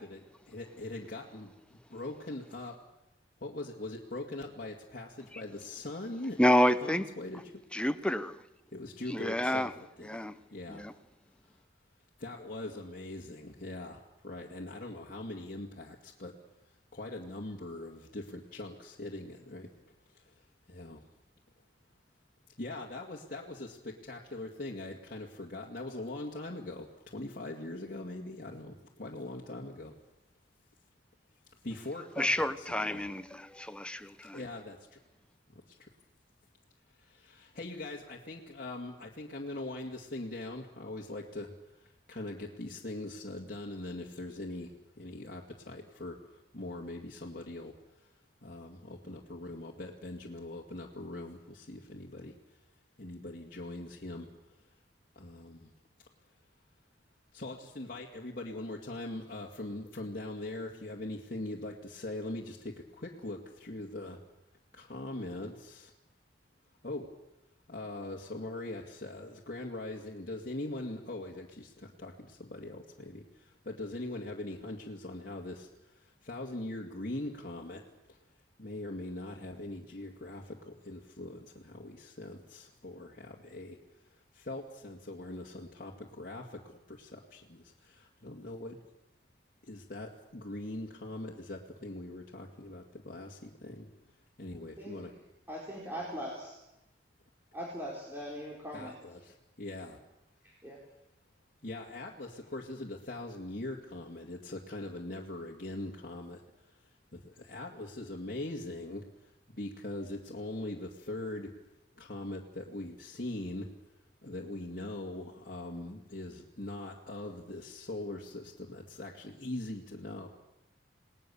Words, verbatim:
It, it, it had gotten broken up. What was it? Was it broken up by its passage by the sun? No, I think Jupiter? Jupiter. It was Jupiter. Yeah, yeah, yeah, yeah. That was amazing. Yeah, right. And I don't know how many impacts, but quite a number of different chunks hitting it, right? Yeah. Yeah, that was that was a spectacular thing. I had kind of forgotten. That was a long time ago, twenty-five years ago, maybe. I don't know, quite a long time ago. Before a short time in celestial time. Yeah, that's true. That's true. Hey, you guys, I think um, I think I'm going to wind this thing down. I always like to kind of get these things uh, done, and then if there's any any appetite for more, maybe somebody will um, open up a room. I'll bet Benjamin will open up a room. We'll see if anybody anybody joins him. Um, so I'll just invite everybody one more time uh, from from down there. If you have anything you'd like to say, let me just take a quick look through the comments. Oh, uh, so Maria says, Grand Rising, does anyone, oh, I think she's talking to somebody else maybe, but does anyone have any hunches on how this thousand-year green comet may or may not have any geographical influence on how we sense or have a felt sense awareness on topographical perceptions? I don't know what, is that green comet? Is that the thing we were talking about, the glassy thing? Anyway, if you want to... I think Atlas. Atlas, the new comet. Atlas, yeah. Yeah. Yeah, Atlas, of course, isn't a thousand-year comet. It's a kind of a never-again comet. Atlas is amazing because it's only the third comet that we've seen that we know um, is not of this solar system. That's actually easy to know.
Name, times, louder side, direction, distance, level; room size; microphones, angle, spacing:
voice 1, 0.0-1.5 1.9-2.8 3.4-6.4 6.8-7.4 8.7-9.7 10.0-10.2 10.5-10.8 12.2-16.3 16.9-19.7 20.1-20.2 20.7-21.0 22.6-29.9 31.6-33.1 34.3-35.0 35.7-35.8 37.0-46.2 46.5-47.7 48.4-52.3 53.0-54.3 55.2-55.7 57.3-64.2 64.7-65.9 66.8-67.1 67.7-77.8 78.1-78.2 78.6-83.8 84.1-88.8 89.6-93.9 94.4-95.1 98.7-100.0 101.6-106.4 107.1-109.0 109.6-111.5 112.0-113.7 114.2-120.3, left 2 dB, 50° left, 2.2 m, -41 dB
voice 2, 6.4-7.0 7.7-8.4 9.1-9.7 10.0-10.4 10.7-10.9 32.2-34.4, left 1 dB, 5° left, 0.9 m, -29 dB
voice 3, 95.5-96.6 97.5-98.9 100.6-100.8, equal, 10° right, 4.2 m, -40 dB
28.5 x 19.5 x 7.1 m
head